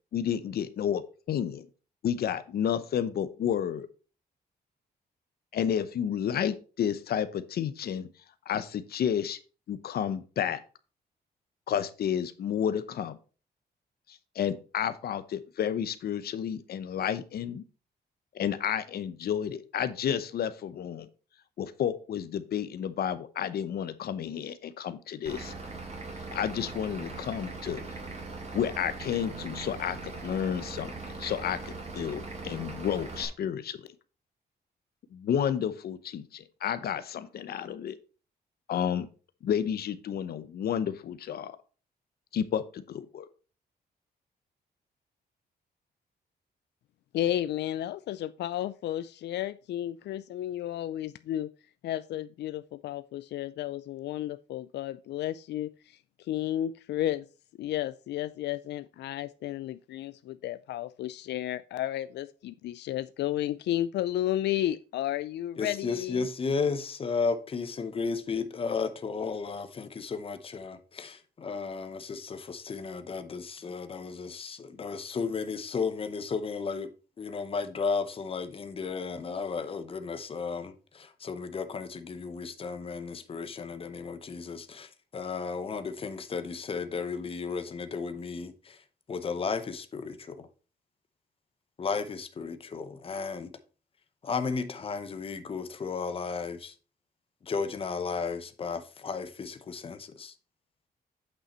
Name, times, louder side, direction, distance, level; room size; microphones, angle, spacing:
voice 1, 0.1-1.0 1.3-1.7 2.0-3.9 5.5-8.1 8.5-9.4 9.7-10.6 11.7-13.2 14.1-17.6 18.3-21.1 21.6-25.5 26.3-27.8 28.5-33.8 35.1-38.0 38.7-39.1 39.4-41.6 42.3-43.3, left 9 dB, 65° left, 0.8 m, -31 dB
Vehicle / Engine, 25.3-33.3, right 3 dB, 40° right, 2.5 m, -40 dB
voice 2, 47.1-51.5 51.8-57.2 57.6-66.3, left 12 dB, 90° left, 0.4 m, -32 dB
voice 3, 65.6-76.9 77.2-88.8 89.1-90.5 91.8-93.5 94.2-96.7 97.4-100.3, left 5 dB, 35° left, 0.9 m, -34 dB
8.6 x 5.6 x 4.3 m
wide cardioid pair, 150°, 17 cm